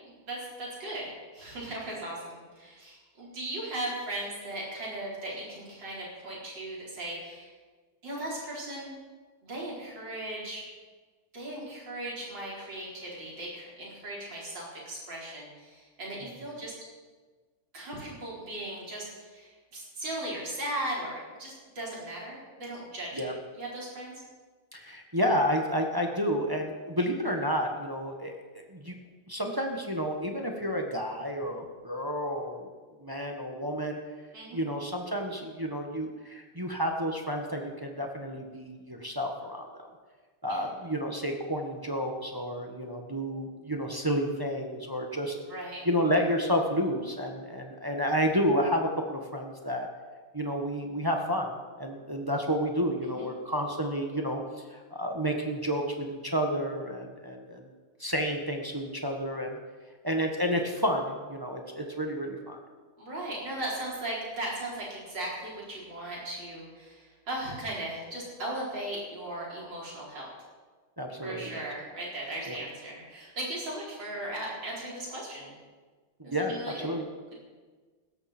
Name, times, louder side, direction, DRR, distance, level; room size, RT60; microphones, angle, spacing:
voice 1, 0.0-1.1 1.3-7.5 8.0-8.9 9.4-10.6 11.3-16.7 17.7-24.1 34.3-34.6 40.5-40.7 45.5-45.8 53.2-53.3 63.0-70.3 71.2-75.5 76.2-76.9, right 1 dB, 55° right, -5 dB, 5.1 m, -37 dB
voice 2, 24.7-28.3 28.7-28.9 29.3-32.7 33.0-34.0 34.5-39.9 40.4-45.3 45.8-49.9 50.3-54.4 54.7-57.7 58.0-59.6 60.0-62.6 71.0-71.6 72.5-72.6 76.2-77.1, equal, 15° right, 2 dB, 1.0 m, -30 dB
16.5 x 13.0 x 4.4 m, 1.4 s
omnidirectional pair, 2.3 m